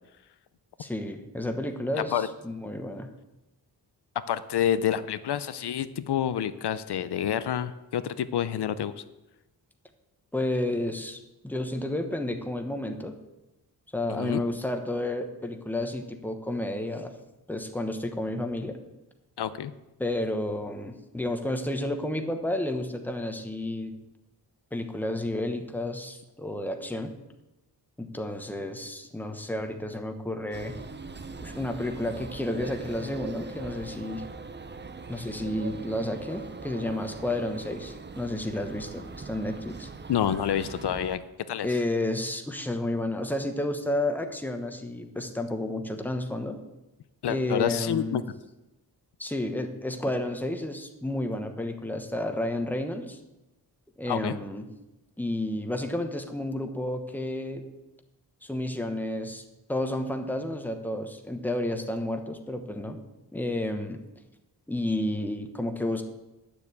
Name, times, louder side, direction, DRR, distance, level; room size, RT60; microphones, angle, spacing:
voice 1, 0.8-3.1 10.3-11.2 11.4-13.1 13.9-17.1 17.5-18.8 20.0-23.9 24.7-27.1 28.0-30.8 31.4-34.2 35.1-39.9 41.6-46.6 47.2-48.2 49.2-53.2 54.0-54.6 55.2-57.6 58.4-59.4 59.7-63.0 63.3-64.0 64.7-66.0, left 1 dB, 5° left, 5 dB, 1.1 m, -31 dB
voice 2, 4.3-9.0 14.2-14.4 19.4-19.7 40.1-41.2 41.5-41.7 47.2-48.2 54.1-54.3, left 9 dB, 80° left, 13 dB, 0.6 m, -28 dB
sound 1, 30.5-41.2, right 4 dB, 25° right, 0.7 m, -41 dB
9.8 x 6.9 x 8.3 m, 0.99 s
wide cardioid pair, 140°, 39 cm